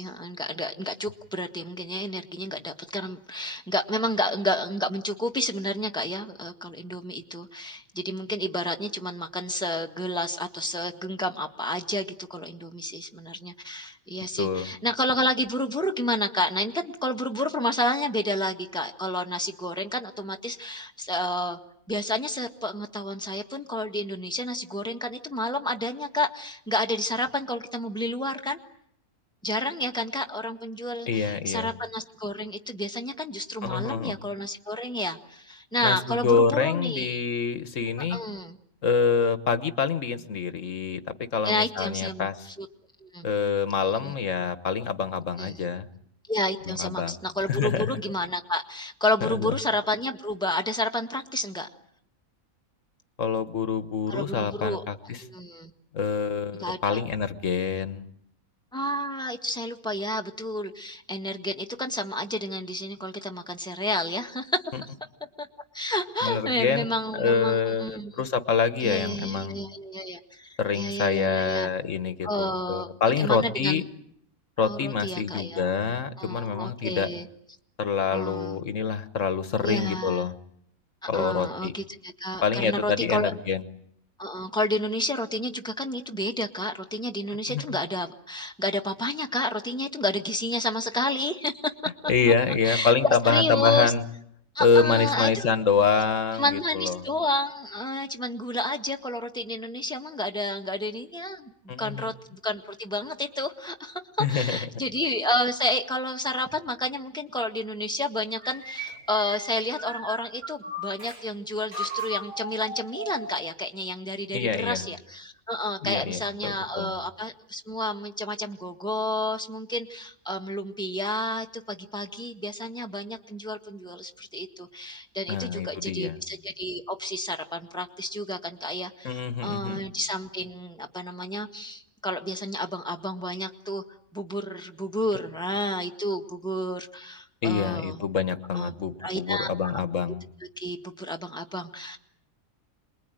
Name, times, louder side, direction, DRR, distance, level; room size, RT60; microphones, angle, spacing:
voice 1, 0.0-21.6 21.9-28.6 29.4-37.2 38.1-38.6 41.4-42.3 42.6-42.7 43.0-43.3 44.0-44.1 45.4-45.6 46.3-51.7 54.1-54.8 55.2-55.7 56.6-57.0 58.7-64.9 65.4-65.5 65.7-68.1 68.8-71.7 72.2-72.9 73.2-73.8 74.6-75.7 76.2-77.3 78.1-78.6 79.6-80.3 81.1-83.3 84.2-91.7 92.6-93.9 94.5-95.5 96.4-133.8 134.1-138.0 138.5-138.7 139.0-139.8 140.6-142.0, left 1 dB, 5° left, 4 dB, 1.6 m, -30 dB
voice 2, 14.4-14.7 31.1-31.7 33.6-34.2 35.8-38.2 38.8-41.0 41.3-42.5 43.2-45.9 46.7-47.2 47.5-48.0 49.2-49.6 53.2-55.2 55.9-58.1 64.7-64.8 66.2-66.8 67.1-69.6 70.6-73.8 74.6-77.1 77.8-80.3 81.1-81.7 82.4-83.6 87.5-87.6 92.1-94.0 94.6-97.0 101.7-102.1 104.2-104.6 114.3-114.8 115.8-117.0 125.3-126.2 129.0-129.8 137.4-140.2, left 6 dB, 65° left, 11 dB, 1.6 m, -26 dB
sound 1, 108.4-111.2 111.7-113.5, equal, 90° right, 6.4 m, -36 dB
27.5 x 22.0 x 9.1 m, 0.71 s
omnidirectional pair, 1.5 m